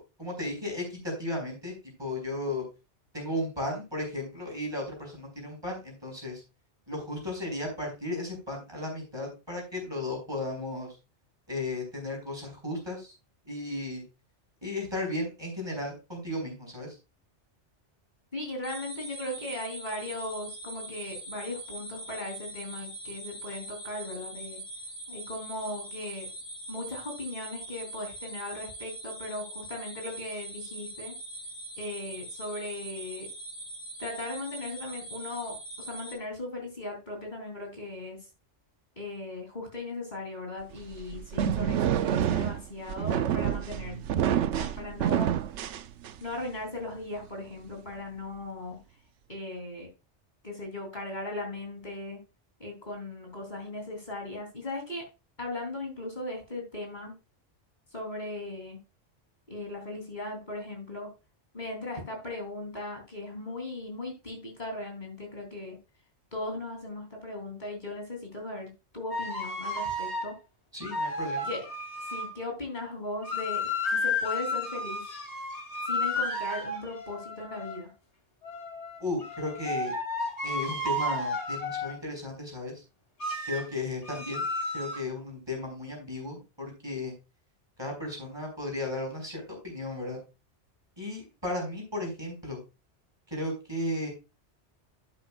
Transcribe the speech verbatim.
como te dije, equitativamente, tipo yo tengo un pan, por ejemplo, y la otra persona no tiene un pan, entonces lo justo sería partir ese pan a la mitad para que los dos podamos eh, tener cosas justas y, y estar bien en general contigo mismo, ¿sabes? Sí, y realmente yo creo que hay varios, como que varios puntos para ese tema que se pueden tocar, ¿verdad? De- hay como que muchas opiniones que podés tener al respecto, pero justamente lo que dijiste eh, sobre tratar de mantenerse también uno, o sea, mantener su felicidad propia también creo que es eh, justo y necesario, ¿verdad? Y sin sobreexigirse demasiado para mantener, para no no arruinarse los días, por ejemplo, para no, eh, qué sé yo, cargar a la mente eh, con cosas innecesarias. Y sabes que, hablando incluso de este tema sobre eh, la felicidad, por ejemplo, me entra esta pregunta que es muy, muy típica realmente, creo que todos nos hacemos esta pregunta y yo necesito saber tu opinión al respecto. Sí, no hay problema. ¿Qué, sí, ¿qué opinas vos de si se puede ser feliz sin encontrar un propósito en la vida? Uh, creo que eh, es un tema demasiado interesante, ¿sabes? Creo que es también, creo que es un tema muy ambiguo porque cada persona podría dar una cierta opinión, ¿verdad? Y para mí, por ejemplo, creo que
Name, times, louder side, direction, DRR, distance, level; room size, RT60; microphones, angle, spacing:
voice 1, 0.0-1.7 2.0-2.6 3.1-6.4 6.9-10.9 11.5-13.1 13.4-14.0 14.6-17.0 70.7-71.5 79.0-79.9 80.4-82.8 83.4-84.5 84.7-87.1 87.8-90.2 91.0-92.6 93.3-94.1, left 2 dB, 20° right, 0 dB, 4.8 m, -35 dB
voice 2, 18.3-24.6 25.1-26.3 26.7-31.1 31.8-33.3 34.0-38.3 39.0-44.0 44.5-45.3 46.2-48.8 49.3-49.9 50.4-52.2 52.6-55.0 55.4-57.2 57.9-58.8 59.5-61.1 61.5-65.8 66.3-70.4 71.4-71.6 72.1-75.0 75.9-77.9, left 2 dB, 40° left, 1 dB, 3.4 m, -38 dB
sound 1, 18.6-36.1, right 1 dB, 15° left, 2.5 m, -42 dB
sound 2, 40.8-46.4, right 9 dB, 75° right, 1.0 m, -28 dB
sound 3, 69.1-70.3 70.8-72.4 73.2-77.8 78.4-82.0 83.2-83.7 84.0-85.0, left 2 dB, 65° left, 3.0 m, -32 dB
12.0 x 8.6 x 2.3 m, 0.27 s
omnidirectional pair, 1.2 m